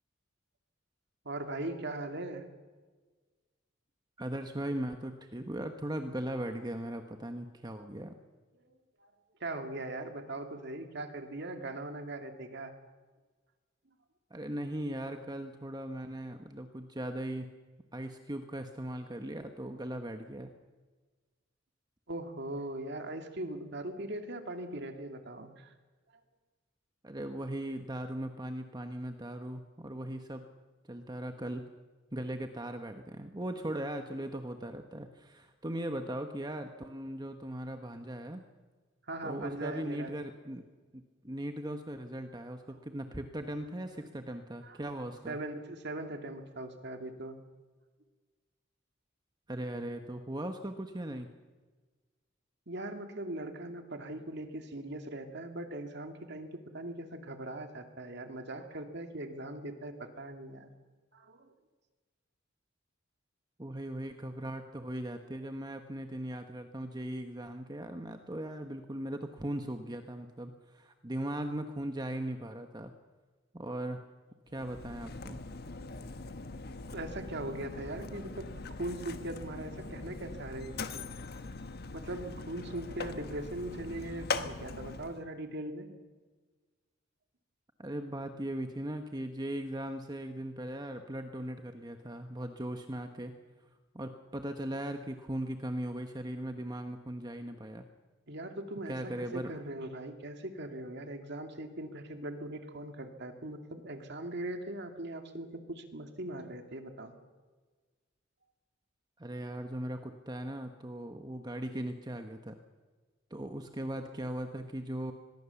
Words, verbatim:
और भाई क्या हाल है? आदर्श भाई, मैं तो ठीक हूँ यार। थोड़ा गला बैठ गया मेरा, पता नहीं क्या हो गया। क्या हो गया यार? बताओ तो सही, क्या कर दिया? गाना वाना गा रहे थे क्या? अरे नहीं यार, कल थोड़ा मैंने मतलब कुछ ज़्यादा ही आइस क्यूब का इस्तेमाल कर लिया तो गला बैठ गया है। ओहो यार, आइस क्यूब दारू पी रहे थे या पानी पी रहे थे, ये बताओ। अरे वही दारू में पानी, पानी में दारू, और वही सब चलता रहा कल। गले के तार बैठ गए हैं। वो छोड़ो यार, चलो ये तो होता रहता है। तुम ये बताओ कि यार, तुम जो तुम्हारा भांजा है, हाँ हाँ, तो भांजा उसका है भी मेरा। नीट का नीट का उसका रिजल्ट आया। उसका कितना, फिफ्थ अटेम्प्ट था या सिक्स्थ अटेम्प्ट था, क्या हुआ उसका? सेवेंथ सेवेंथ अटेम्प्ट था उसका अभी तो। अरे अरे, तो हुआ उसका कुछ या नहीं? यार मतलब लड़का ना पढ़ाई को लेके सीरियस रहता है, बट एग्जाम के टाइम पे पता नहीं कैसा घबरा जाता है यार, मजाक करता है कि एग्जाम देता है, पता नहीं यार। वही वही घबराहट तो हो ही जाती है। जब मैं अपने दिन याद करता हूँ जेई एग्ज़ाम के, यार मैं तो यार बिल्कुल, मेरा तो खून सूख गया था। मतलब दिमाग में खून जा ही नहीं पा रहा था। और क्या बताएं आपको। तो ऐसा क्या हो गया था यार कि मतलब खून सूख गया तुम्हारा? ऐसा कहना क्या चाह रहे हो तुम? मतलब खून सूख गया, डिप्रेशन में चले गए, या क्या हो गया था? बताओ जरा डिटेल में। अरे बात ये हुई थी ना कि जेई एग्ज़ाम से एक दिन पहले यार ब्लड डोनेट कर लिया था बहुत जोश में आके। और पता चला यार कि खून की कमी हो गई शरीर में, दिमाग में खून जा ही नहीं पाया। यार तो तुम क्या ऐसा करे कैसे पर। कर रहे हो भाई? कैसे कर रहे हो यार? एग्जाम से एक दिन पहले ब्लड डोनेट कौन करता है? तुम मतलब एग्जाम दे रहे थे या अपने आप से मतलब कुछ मस्ती मार रहे थे, ये बताओ। अरे यार, जो मेरा कुत्ता है ना, तो वो गाड़ी के नीचे आ गया था। तो उसके बाद क्या हुआ था कि जो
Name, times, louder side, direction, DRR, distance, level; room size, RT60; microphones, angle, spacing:
voice 1, 1.2-2.5 8.5-9.1 9.4-12.7 22.1-25.7 39.1-40.1 44.6-44.8 45.3-47.4 52.7-60.7 61.1-61.5 76.9-80.8 81.9-85.9 98.3-107.2, right 1 dB, 60° right, 6 dB, 2.5 m, -40 dB
voice 2, 4.2-8.1 14.3-17.5 17.9-20.5 27.0-30.4 30.9-31.6 32.1-38.4 39.2-40.6 40.9-45.4 49.5-51.3 63.6-72.9 73.5-74.0 74.5-75.4 87.8-93.3 93.9-97.8 98.9-99.5 109.2-112.6 113.3-115.1, right 1 dB, 20° right, 6 dB, 1.2 m, -38 dB
Mechanisms, 74.5-85.2, left 3 dB, 50° left, 1.4 m, -41 dB
24.5 x 21.5 x 7.1 m, 1.4 s
head